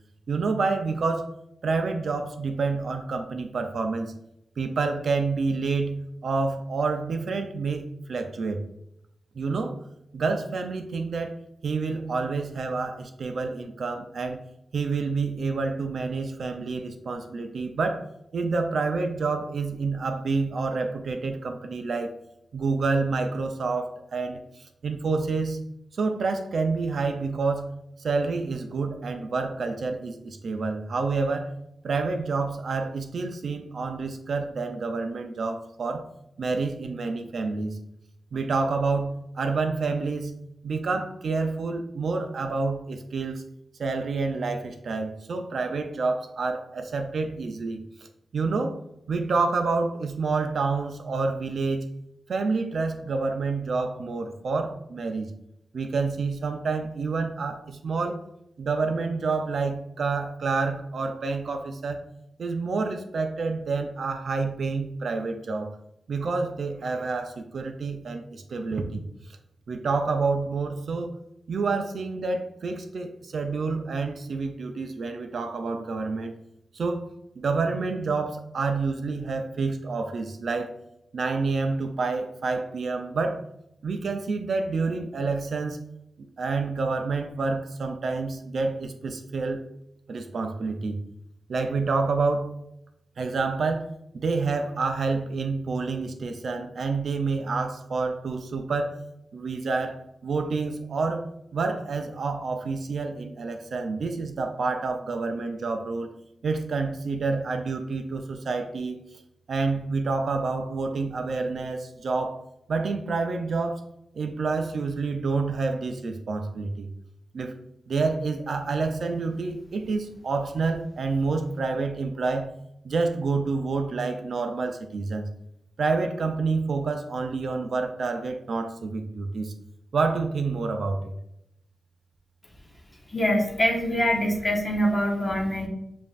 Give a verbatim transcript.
You know why? Because private jobs depend on company performance. People can be laid off or different may fluctuate. You know, girl's family think that he will always have a stable income and he will be able to manage family responsibility. But if the private job is in a big or reputed company like Google, Microsoft, and Infosys, so trust can be high because salary is good and work culture is stable. However, private jobs are still seen on riskier than government jobs for marriage in many families. We talk about urban families become careful more about skills, salary, and lifestyle. So private jobs are accepted easily. You know, we talk about small towns or village. Family trust government job more for marriage. We can see sometimes even a small government job like ca- clerk or bank officer is more respected than a high paying private job because they have a security and stability. We talk about more, so you are seeing that fixed schedule and civic duties when we talk about government. So government jobs are usually have fixed office like nine a m to five p m, but we can see that during elections and government work sometimes get special responsibility. Like we talk about example, they have a help in polling station and they may ask for to supervisor votings or work as a official in election. This is the part of government job role. It's considered a duty to society. And we talk about voting awareness job, but in private jobs employees usually don't have this responsibility. If there is a election duty, it is optional and most private employee just go to vote like normal citizens. Private company focus only on work target, not civic duties. What do you think more about it? Yes, as we are discussing about government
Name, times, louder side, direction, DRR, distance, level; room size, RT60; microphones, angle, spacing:
voice 1, 0.3-1.3 1.6-4.1 4.6-7.8 8.1-8.6 9.4-9.8 10.1-11.3 11.6-14.4 14.7-18.1 18.3-22.1 22.5-25.6 25.9-31.5 31.8-36.0 36.4-37.8 38.3-40.3 40.6-43.4 43.8-47.8 48.3-48.8 49.1-51.8 52.3-55.3 55.7-58.2 58.6-62.0 62.4-65.8 66.1-69.4 69.7-71.1 71.5-76.3 76.7-77.1 77.4-80.7 81.1-83.4 83.8-85.8 86.4-89.6 90.1-91.0 91.5-92.5 93.2-93.8 94.1-99.0 99.3-101.2 101.5-106.1 106.4-109.0 109.5-112.4 112.7-113.8 114.2-116.9 117.3-117.5 117.9-122.5 122.8-125.3 125.8-129.5 129.9-131.1, right 4 dB, 55° right, 6 dB, 0.4 m, -28 dB
voice 2, 133.1-135.7, equal, 15° left, 0 dB, 0.8 m, -24 dB
7.0 x 2.5 x 2.4 m, 0.82 s
wide cardioid pair, 165°, 0 cm